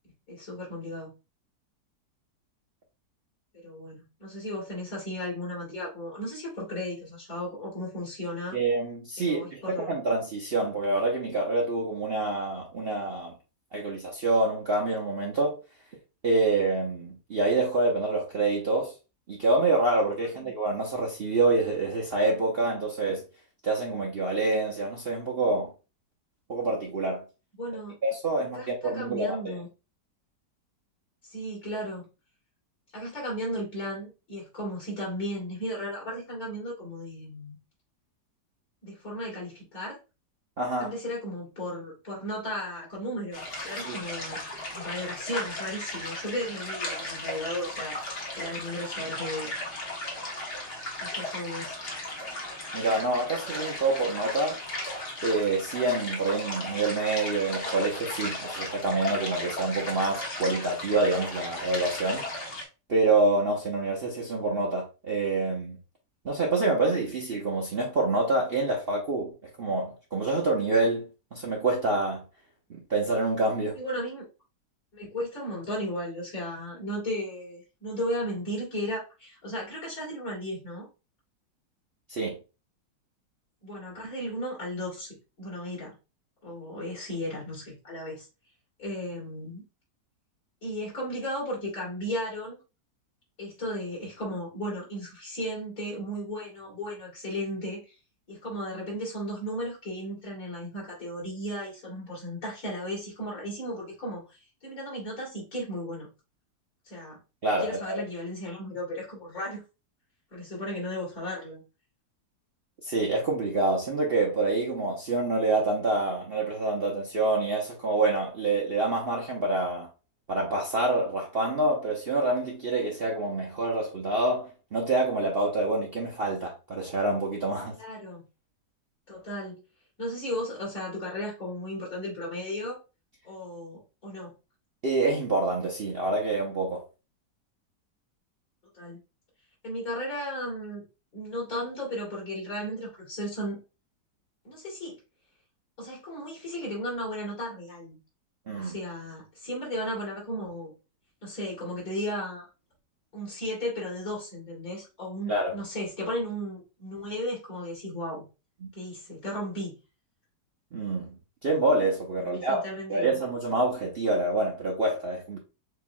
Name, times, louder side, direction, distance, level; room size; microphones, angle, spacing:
voice 1, 0.3-1.1 3.6-8.6 9.2-9.9 20.4-20.5 27.6-27.9 28.4-29.7 31.3-32.1 32.9-37.6 38.8-40.0 40.8-44.4 44.7-48.0 48.4-49.5 51.0-51.7 73.7-74.3 74.9-80.9 83.6-85.9 86.4-88.3 88.8-89.6 90.6-92.6 93.4-97.9 98.3-106.1 106.9-107.2 107.6-109.6 110.3-111.6 127.8-128.2 129.1-129.6 130.0-132.8 133.2-134.3 138.7-139.0 139.6-140.8 141.1-143.6 144.4-144.9 145.8-148.0 148.5-150.7 151.2-152.5 153.1-158.2 158.7-159.7 162.2-163.2, equal, 55° left, 3.3 m, -35 dB
voice 2, 8.5-13.3 13.7-15.6 16.2-18.9 19.3-23.2 23.6-25.7 26.5-27.2 28.0-29.5 40.6-41.0 43.8-44.0 52.7-54.6 55.2-62.3 62.9-65.8 66.2-69.3 69.6-72.2 72.7-73.8 82.1-82.4 107.4-108.0 112.8-119.9 120.3-127.8 134.8-136.8 148.5-148.7 155.3-155.5 158.6-158.7 160.7-161.1 161.4-165.4, right 2 dB, 45° right, 0.8 m, -27 dB
sound 1, 43.3-62.6, left 1 dB, 35° left, 1.4 m, -36 dB
6.6 x 2.9 x 2.3 m
omnidirectional pair, 1.8 m